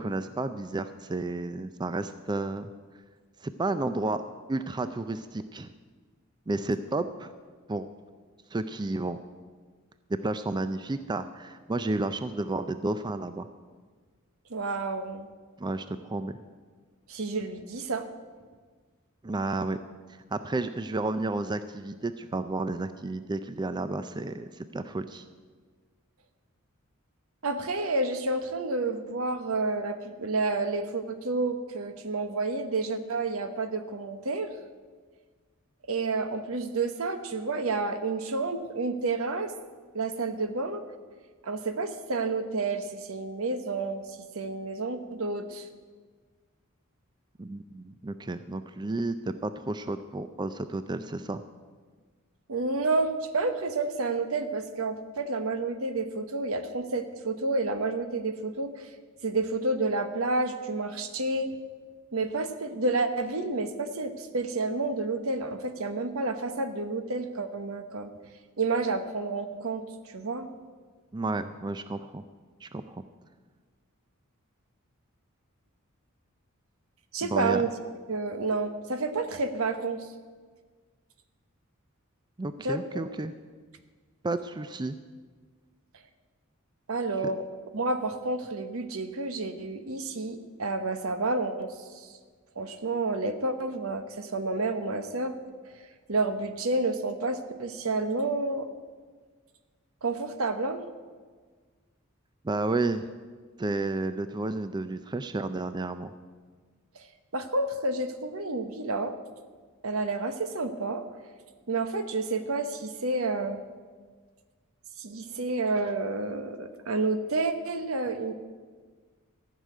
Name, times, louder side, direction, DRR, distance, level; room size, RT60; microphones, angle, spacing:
voice 1, 0.0-2.7 3.4-4.2 4.5-5.7 6.5-7.3 7.7-7.9 8.5-9.2 10.2-13.5 15.6-16.3 19.2-19.8 20.3-25.2 47.4-51.4 71.1-72.2 72.6-73.0 77.2-77.6 82.4-83.3 84.2-85.0 87.2-87.3 102.4-103.1 103.6-106.1, right 2 dB, 20° right, 11 dB, 0.4 m, -31 dB
voice 2, 14.5-15.3 17.1-18.0 27.4-34.5 35.9-39.5 39.9-40.8 41.4-44.0 44.3-45.7 52.5-58.9 59.2-61.6 62.1-68.1 68.6-70.5 77.1-77.7 78.1-80.1 82.6-83.0 86.9-87.4 87.7-92.1 92.6-95.4 96.1-98.7 100.0-100.8 106.9-107.1 107.3-109.2 109.8-111.0 111.7-113.6 115.0-118.3, right 3 dB, 75° right, 9 dB, 1.1 m, -30 dB
14.5 x 6.5 x 9.3 m, 1.5 s
head